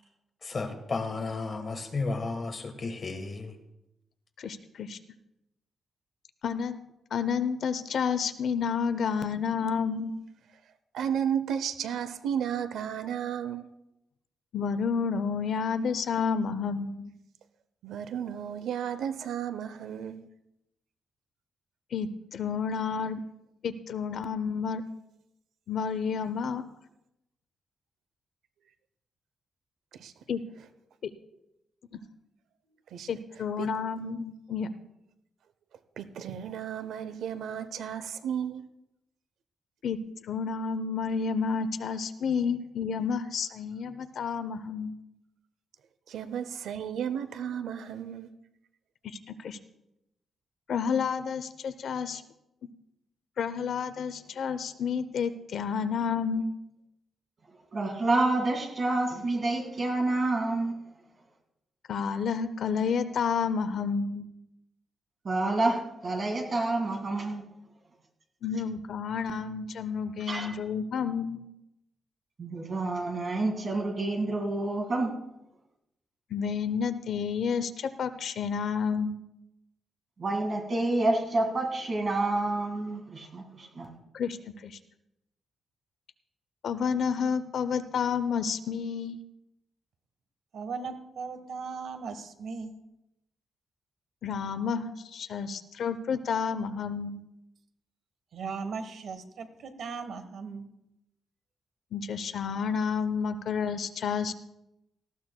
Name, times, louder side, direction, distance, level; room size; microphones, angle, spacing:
voice 1, 0.4-3.5, left 3 dB, 30° left, 1.3 m, -33 dB
voice 2, 4.4-5.0 6.4-6.8 7.1-10.1 14.5-17.1 21.9-23.2 23.6-24.8 25.7-26.6 30.3-30.4 31.0-31.1 33.1-34.7 39.8-45.0 49.0-49.6 50.7-52.2 53.4-56.5 61.9-64.3 68.4-71.5 76.3-79.2 84.1-84.4 84.6-84.8 86.6-89.2 94.2-97.2 101.9-104.3, left 6 dB, 60° left, 0.7 m, -30 dB
voice 3, 10.9-13.7 17.8-20.3 29.9-30.1 32.9-33.1 33.6-33.7 36.0-38.7 46.1-48.3, right 8 dB, 90° right, 0.7 m, -33 dB
voice 4, 57.7-60.7 65.2-67.4 70.3-70.5 72.4-75.1 80.2-83.9, right 2 dB, 35° right, 2.0 m, -28 dB
voice 5, 90.5-92.7 98.3-100.8, right 5 dB, 60° right, 1.2 m, -38 dB
18.5 x 15.0 x 2.2 m
wide cardioid pair, 170°, 0 cm